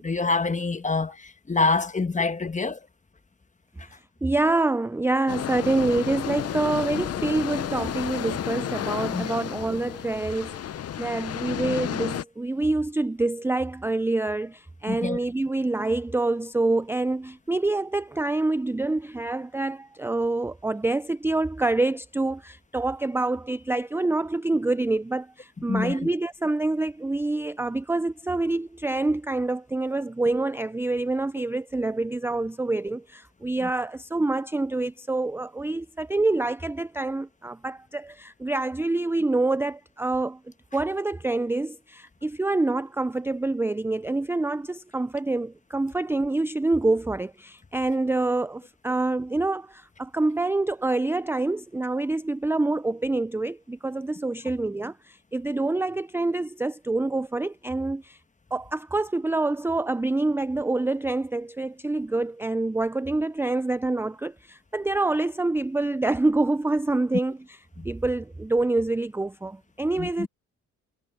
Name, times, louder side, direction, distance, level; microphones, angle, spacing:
voice 1, 0.0-2.8 9.1-9.2 14.9-15.2 25.7-26.1 33.6-33.7 67.8-67.9 70.0-70.3, left 3 dB, 25° left, 1.4 m, -26 dB
voice 2, 3.9-40.4 40.7-58.2 58.5-67.4 67.8-70.3, right 2 dB, 5° right, 0.5 m, -26 dB
sound 1, 5.3-12.2, left 10 dB, 50° left, 0.7 m, -32 dB
supercardioid pair, 65°, 31 cm